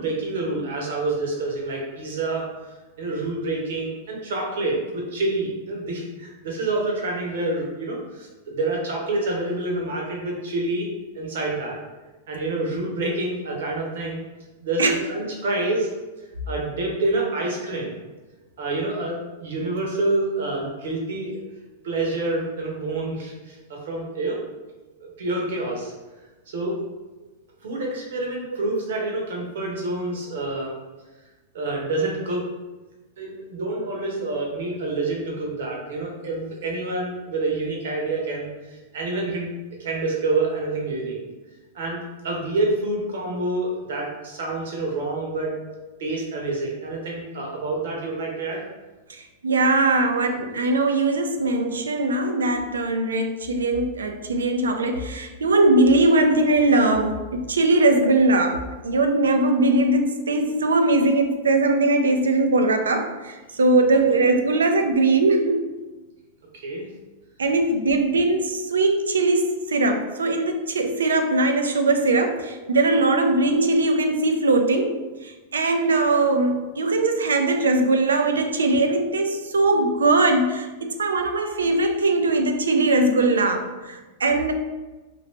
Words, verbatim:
breaking the rule, as I was discussing, like pizza, you know, rule breaking, and chocolate with chili. And the, this is also trending where, you know, there are chocolates available in the market with chili inside that, and you know, rule breaking a kind of thing. There's the French fries uh, dipped in a ice cream. Uh, you know, a universal uh, guilty pleasure, you know, born uh, from, you know, pure chaos. So food experiment proves that, you know, comfort zones uh, uh, doesn't cook, uh, don't always uh, need a legend to cook that. You know, if anyone with a unique idea can, anyone can can discover anything unique. And a weird food combo that sounds, you know, wrong but tastes amazing. Anything uh, about that you would like to add? Yeah, what I know you just mentioned now that uh, red chili and uh, chili and chocolate. You won't believe one thing I love. Chili rasgulla. You would never believe this tastes so amazing. It's there's something I tasted in Kolkata. So the rasgullas are green Okay. and it's dipped in sweet chili syrup. So in the ch- syrup, not in the sugar syrup, there are a lot of green chili you can see floating, and um, you can just have that rasgulla with a chili, and it tastes so good. It's my one of my favorite thing to eat, the chili rasgulla. And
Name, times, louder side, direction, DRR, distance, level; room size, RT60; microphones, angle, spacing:
voice 1, 0.0-2.5 3.0-11.8 12.3-14.2 14.6-15.9 16.5-17.9 18.6-21.3 21.8-24.4 25.0-25.9 26.5-26.8 27.6-30.8 31.5-32.4 33.2-39.5 39.8-41.2 41.7-45.5 46.0-48.6 66.6-66.8, right 2 dB, 75° right, -2 dB, 1.0 m, -27 dB
voice 2, 49.1-65.7 67.4-84.5, right 2 dB, 90° right, 6 dB, 0.4 m, -20 dB
2.9 x 2.8 x 3.2 m, 1.2 s
hypercardioid pair, 110°, 0 cm